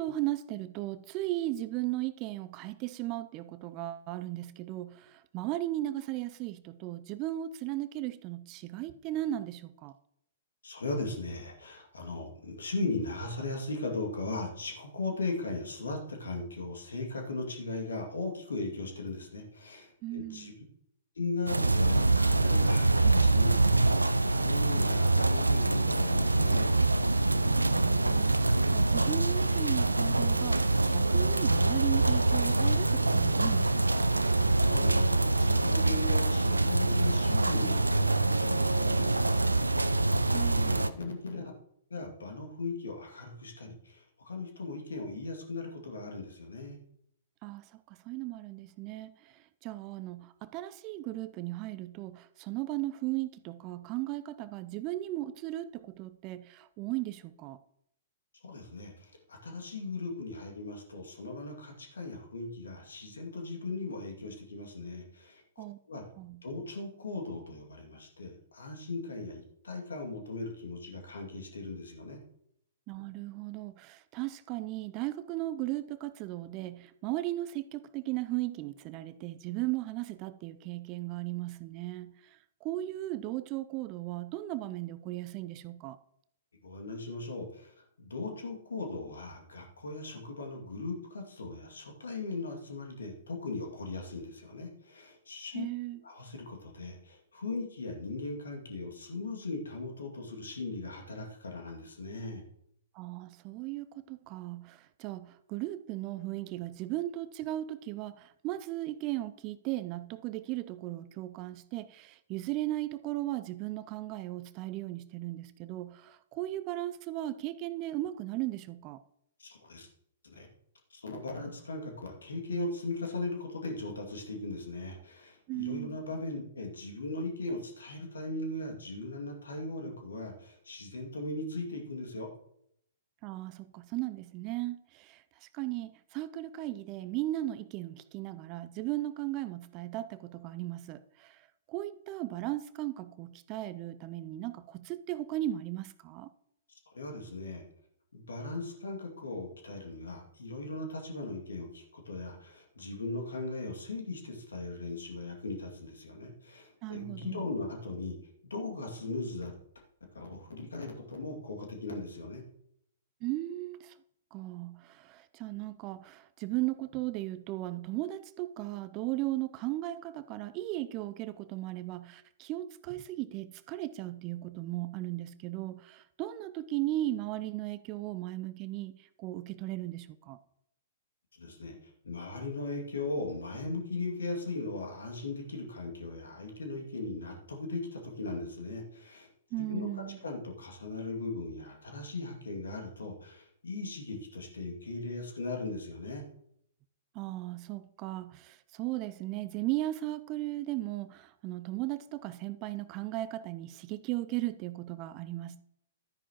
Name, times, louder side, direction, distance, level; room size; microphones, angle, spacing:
voice 1, 0.0-9.9 20.0-20.5 27.4-34.1 40.3-40.8 47.4-57.6 65.6-65.8 66.2-66.4 72.9-82.1 82.6-86.0 95.5-96.0 102.9-119.0 125.5-126.0 133.2-141.4 141.7-146.3 156.8-157.4 163.2-163.9 164.3-178.9 179.2-180.4 189.5-190.2 197.1-205.6, right 16 dB, 35° right, 0.5 m, -36 dB
voice 2, 10.6-20.6 21.2-23.9 24.3-26.7 34.6-39.6 40.5-41.5 41.9-46.8 58.4-66.0 66.4-72.2 86.6-95.7 96.0-102.4 119.4-119.9 120.2-120.5 120.9-132.3 146.9-147.6 148.1-158.2 158.4-159.5 160.1-162.4 181.4-181.8 182.0-189.3 189.6-189.9 190.2-196.2, left 3 dB, 70° left, 2.3 m, -38 dB
sound 1, 21.5-40.9, right 2 dB, 80° right, 0.5 m, -25 dB
12.5 x 9.9 x 3.0 m
figure-of-eight pair, 110°, 0 cm